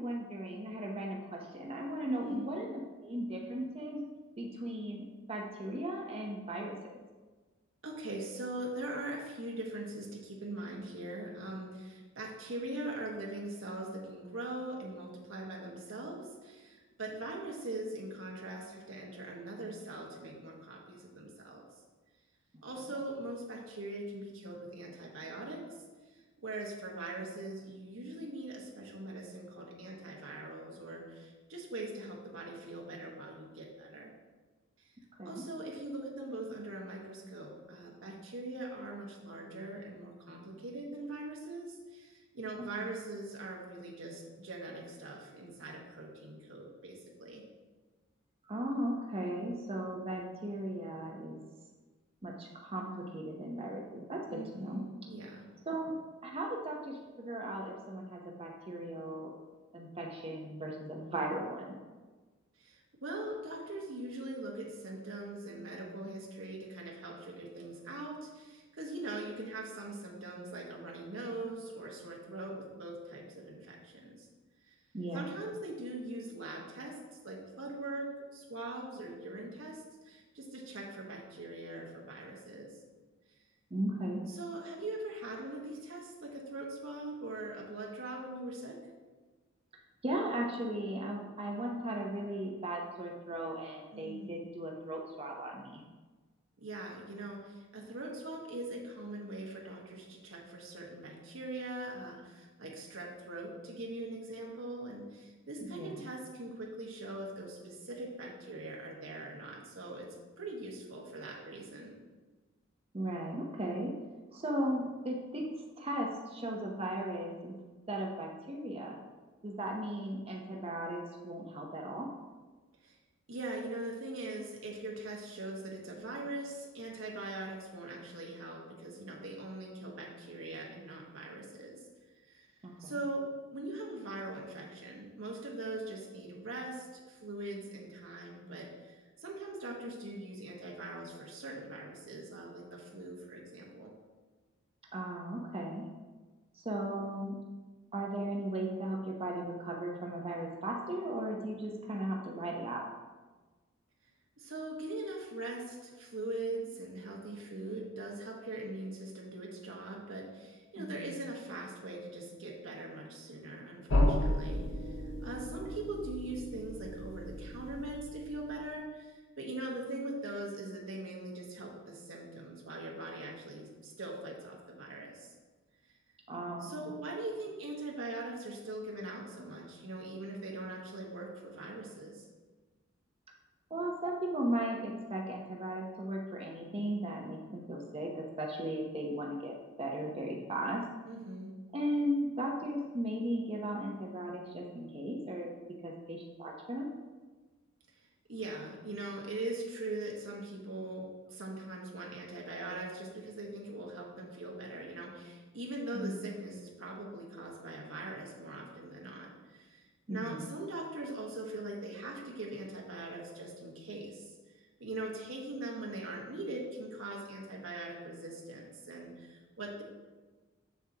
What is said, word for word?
Wondering, I had a random question. I want to know what are the main differences between bacteria and viruses? Okay, so there are a few differences to keep in mind here. Um, bacteria are living cells that can grow and multiply by themselves, but viruses, in contrast, have to enter another cell to make more copies of themselves. Also, most bacteria can be killed with antibiotics, whereas for viruses, you usually need a special medicine called antivirals or just ways to help the body feel better while you get better. Okay. Also, if you look at them both under a microscope, uh, bacteria are much larger and more complicated than viruses. You know, Okay. viruses are really just genetic stuff inside a protein code, basically. Oh, okay. So bacteria is much complicated than viruses. That's good to know. hmm Yeah. So, how do doctors figure out if someone has a bacterial infection versus a viral one? Well, doctors usually look at symptoms and medical history to kind of help figure things out. Because, you know, you can have some symptoms like a runny nose or a sore throat with both types of infections. Yeah. Sometimes they do use lab tests like blood work, swabs, or urine tests just to check for bacteria or for viruses. Okay. So, have you ever had one of these tests, like a throat swab or a blood draw when you were sick? Yeah, actually, I I once had a really bad sore throat and they did do a throat swab on me. Yeah, you know, a throat swab is a common way for doctors to check for certain bacteria, uh, like strep throat, to give you an example. And this kind of Yeah. test can quickly show if those specific bacteria are there or not. So it's pretty useful for that reason. Right. Okay. So if this test shows a virus instead of bacteria, does that mean antibiotics won't help at all? Yeah, you know, the thing is, if your test shows that it's a virus, antibiotics won't actually help because, you know, they only kill bacteria and not viruses. Okay. So, when you have a viral infection, most of those just need rest, fluids, and time. But sometimes doctors do use antivirals for certain viruses, uh, like the flu, for example. Ah, okay. So are there any ways to help your body recover from a virus faster, or do you just kind of have to ride it out? So, getting enough rest, fluids, and healthy food does help your immune system do its job. But, you know, there isn't a fast way to just get better much sooner, unfortunately. Uh, some people do use things like over the counter meds to feel better, but you know, the thing with those is that they mainly just help with the symptoms while your body actually s- still fights off the virus. So, Oh. why do you think antibiotics are still given out so much, you know, even if they don't actually work for viruses? Well, some people might expect antibiotics to work for anything that makes them feel sick, especially if they want to get better very fast. hmm And doctors maybe give out antibiotics just in case or because patients ask for them. Yeah, you know, it is true that some people sometimes want antibiotics just because they think it will help them feel better, you know, even though the Mm-hmm. sickness is probably caused by a virus more often than not. Now, Mm-hmm. some doctors also feel like they have to give antibiotics just in case. But, you know, taking them when they aren't needed can cause antibiotic resistance. And what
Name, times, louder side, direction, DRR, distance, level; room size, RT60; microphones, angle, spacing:
voice 1, 0.0-4.0 4.4-7.0 35.2-35.4 42.8-42.9 48.4-51.4 52.2-54.8 55.7-56.0 56.2-59.3 59.7-61.7 74.9-75.3 83.7-84.2 90.0-95.8 105.7-106.1 112.9-113.9 114.3-115.4 115.8-117.6 117.9-119.0 119.4-122.1 132.6-132.9 144.9-145.8 146.5-147.4 147.9-152.9 160.8-161.1 176.3-176.9 183.7-190.8 191.7-195.5 195.8-196.9 205.9-206.3 210.1-210.4, right 1 dB, 30° right, 0 dB, 0.7 m, -37 dB
voice 2, 2.1-2.4 7.8-21.6 22.6-25.8 26.4-34.1 35.2-47.4 54.3-55.5 62.6-74.3 74.7-74.8 75.1-77.0 77.2-82.7 84.2-88.8 93.9-94.4 96.6-110.1 110.4-111.9 122.8-122.9 123.3-131.8 132.3-132.5 132.8-133.3 133.5-143.9 154.4-164.9 165.2-175.3 176.6-182.3 191.0-191.6 198.3-214.3 214.8-219.8, right 2 dB, 85° right, -1 dB, 1.3 m, -42 dB
sound 1, 163.9-168.6, left 1 dB, 65° left, 0.8 m, -33 dB
7.4 x 7.0 x 2.8 m, 1.3 s
head